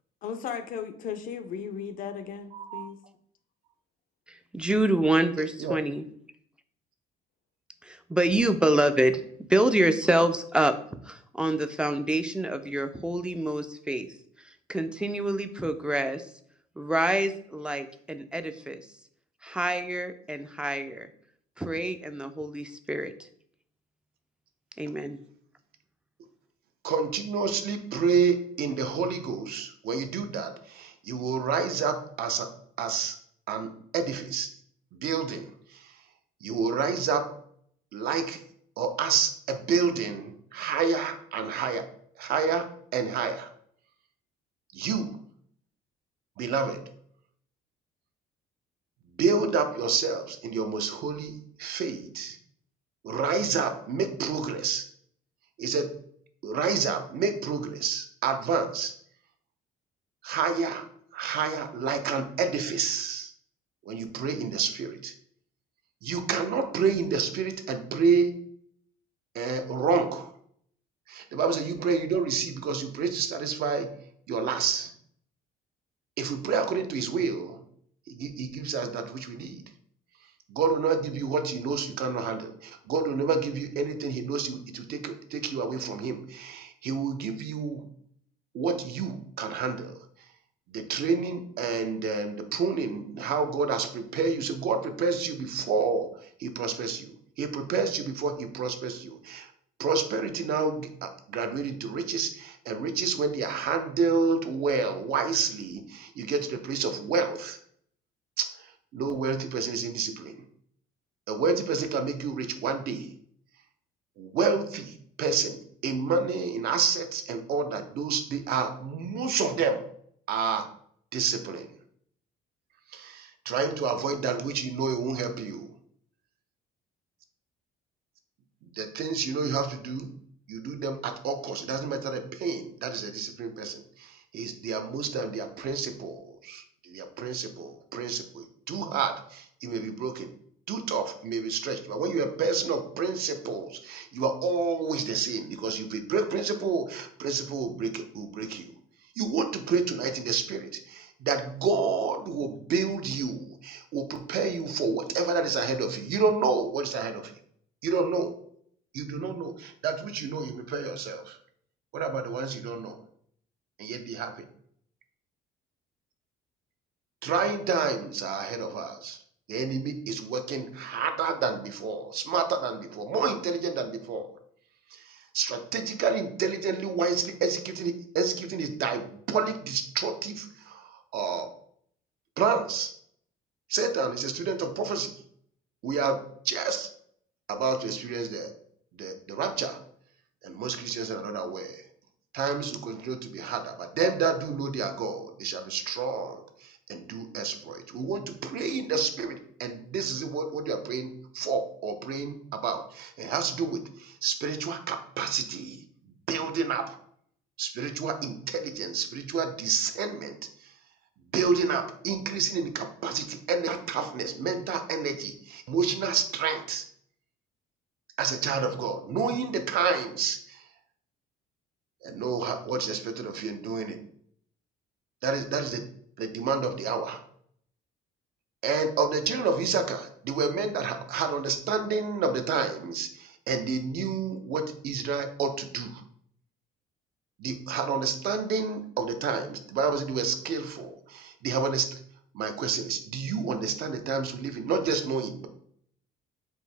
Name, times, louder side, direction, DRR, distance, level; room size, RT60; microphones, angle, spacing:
voice 1, 0.2-3.0, left 7 dB, 55° left, 8 dB, 0.5 m, -36 dB
voice 2, 2.5-2.8 5.4-5.8 26.8-32.5 32.8-33.2 33.5-34.5 34.9-36.0 36.4-37.3 37.9-38.4 38.8-41.9 42.2-43.5 44.7-45.2 46.4-46.8 49.2-52.4 53.0-54.9 55.6-55.9 56.4-58.9 60.2-60.9 61.1-63.3 63.9-65.1 66.0-68.4 69.3-70.3 71.1-73.9 74.3-74.9 76.2-77.6 78.1-79.6 80.5-87.9 88.5-90.0 90.7-99.5 99.8-107.6 108.4-110.3 111.3-113.1 114.2-119.8 120.3-120.7 121.1-121.7 122.9-125.7 128.6-130.1 130.5-140.3 140.7-148.7 149.2-157.3 157.8-158.4 158.9-161.4 161.9-163.0 163.8-164.5 167.2-169.2 169.5-174.3 174.9-181.5 182.4-182.9 183.7-185.2 185.8-186.9 187.5-188.5 188.9-189.8 190.4-191.9 192.3-205.8 206.3-207.0 207.6-210.7 211.3-216.9 218.2-220.7 222.0-224.0 225.2-225.9 226.2-227.2 228.6-236.0 237.4-242.0 242.3-245.5, right 5 dB, 65° right, 8 dB, 0.6 m, -29 dB
voice 3, 4.5-6.0 7.8-9.2 9.5-10.7 11.1-14.1 14.7-16.2 16.8-18.8 19.4-21.1 21.6-23.1 24.8-25.2, right 1 dB, 5° right, 9 dB, 0.3 m, -26 dB
4.5 x 2.7 x 3.3 m, 0.64 s
cardioid pair, 110°, 17 cm